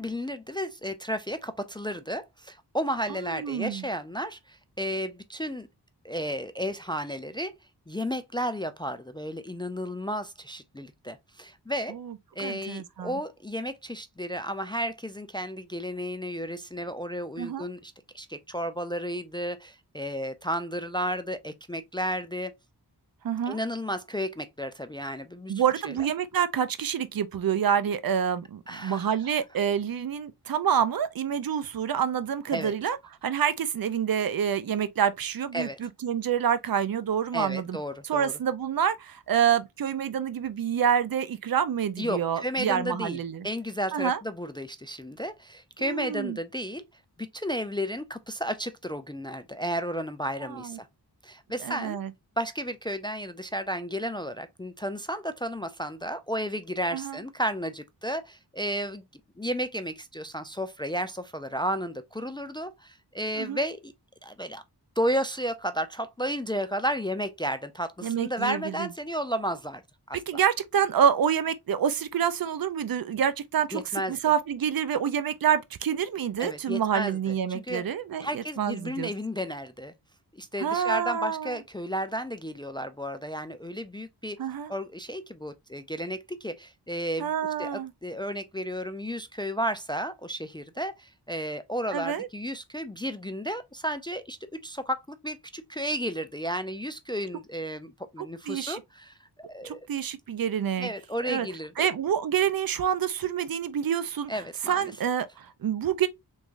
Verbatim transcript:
Bilinirdi ve s eee, trafiğe kapatılırdı. O mahallelerde A! yaşayanlar, eee, bütün, eee, ev haneleri yemekler yapardı, böyle, inanılmaz çeşitlilikte ve, O! Çok eee, enteresan. o yemek çeşitleri ama herkesin kendi geleneğine, yöresine ve oraya Hı hı. uygun, işte, keşkek çorbalarıydı, eee, tandırlardı, ekmeklerdi. Hı hı. İnanılmaz köy ekmekleri tabii, yani, bir bir Bu sürü arada bu şeyler. yemekler kaç kişilik yapılıyor? Yani, eee, mahalle eee, linin tamamı imece usulü anladığım kadarıyla. Evet. Hani, herkesin evinde, eee, yemekler pişiyor, büyük Evet. büyük tencereler kaynıyor, doğru mu Evet, anladım? doğru, doğru. Sonrasında bunlar, eee, köy meydanı gibi bir yerde ikram mı Yok, ediliyor köy diğer meydanında değil. mahallelilere? En güzel Hı hı. tarafı da burada, işte, şimdi. Köy Hımm. meydanında değil, bütün evlerin kapısı açıktır o günlerde eğer oranın A! bayramıysa ve sen Evet. başka bir köyden ya da dışarıdan gelen olarak n tanısan da tanımasan da o eve Hı hı. girersin, karnın acıktı, eee, g yemek yemek istiyorsan sofra, yer sofraları anında kurulurdu, Hı eee, hı. ve i böyle doyasıya kadar, çatlayıncaya kadar yemek yerdin. Tatlısını Yemek da vermeden yiyebiliriz. seni yollamazlardı Peki, asla. gerçekten, aaa, o yemek o sirkülasyon olur muydu? Gerçekten çok sık Yetmezdi. misafir gelir ve o yemekler tükenir miydi, Evet, tüm mahallenin yetmezdi. Çünkü yemekleri ve herkes yetmezdi birbirinin diyorsun. evini denerdi. İşte, dışarıdan başka Ha! köylerden de geliyorlar bu arada. Yani, öyle büyük bir Hı hı. or şey ki bu, eee, gelenekti ki, eee, işte, at Ha! eee, örnek veriyorum, yüz köy varsa o şehirde, eee, Evet. oralardaki yüz köy bir günde sadece, işte, üç sokaklık bir küçük köye gelirdi. Yani, yüz köyün, Çok eee, po çok nüfusu, değişik çok eee değişik bir Evet, gelenek. oraya Evet gelirdi. ve bu geleneğin şu anda sürmediğini biliyorsun. Evet, Sen, maalesef. eee, bugün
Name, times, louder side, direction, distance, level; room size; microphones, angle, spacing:
voice 1, 0.0-5.7 6.0-7.5 7.9-12.0 12.4-22.5 23.5-25.5 25.9-26.0 28.7-29.2 32.5-32.7 35.5-35.8 37.3-38.3 42.0-43.2 43.4-46.8 47.2-50.9 51.2-52.0 52.4-59.0 59.4-63.9 64.2-64.6 65.0-69.8 70.1-70.2 73.7-74.2 76.4-77.8 78.2-79.9 80.3-84.4 84.7-87.3 87.6-99.8 100.8-101.9 104.3-104.9, equal, 15° left, 0.3 m, -33 dB
voice 2, 3.3-3.9 11.9-13.2 17.4-17.7 23.2-23.6 25.5-33.0 33.2-37.8 38.0-43.5 43.9-44.2 45.8-46.4 50.4-50.8 51.6-52.1 56.9-57.2 63.3-63.6 68.0-68.9 70.3-79.1 80.6-81.6 84.4-84.7 87.2-87.9 91.9-92.3 98.2-98.8 99.6-100.9 101.3-101.5 101.8-104.3 104.6-106.1, right 8 dB, 60° right, 0.5 m, -27 dB
3.4 x 3.2 x 2.5 m
wide cardioid pair, 65°, 39 cm